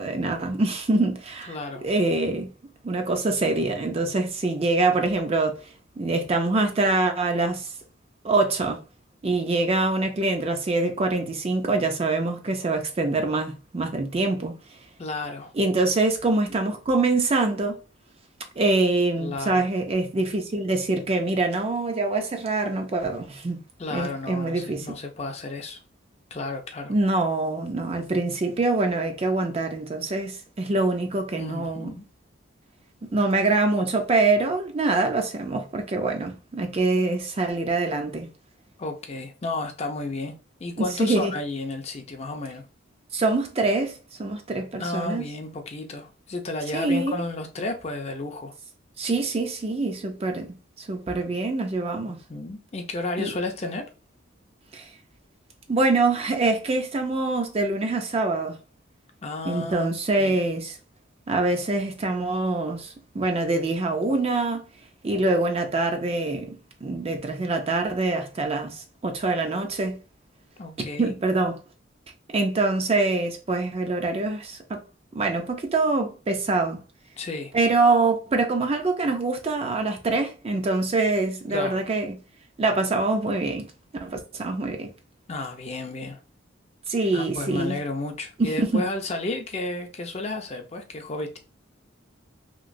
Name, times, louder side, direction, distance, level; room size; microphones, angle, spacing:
voice 1, 0.0-1.6 1.8-2.5 2.8-7.7 8.2-8.8 9.2-14.5 15.5-17.8 18.6-23.6 23.9-25.0 26.9-31.9 33.0-38.3 40.8-41.3 43.1-45.2 46.7-47.2 49.0-52.2 53.2-53.3 54.7-54.9 55.7-58.6 59.5-60.8 61.3-64.6 65.0-70.0 70.8-71.6 72.3-74.8 75.1-76.8 77.5-82.2 82.6-83.7 84.0-84.9 86.9-87.8 88.4-88.9, right 3 dB, 30° right, 0.4 m, -25 dB
voice 2, 1.5-1.9 15.0-15.5 19.2-19.7 23.8-25.8 26.3-26.9 31.4-32.0 38.8-40.3 40.6-42.6 44.8-48.5 52.0-53.9 59.2-59.9 60.2-60.4 70.6-71.1 77.2-77.5 81.5-81.8 85.3-86.2 87.1-91.4, left 2 dB, 30° left, 0.4 m, -32 dB
3.0 x 2.7 x 2.5 m
head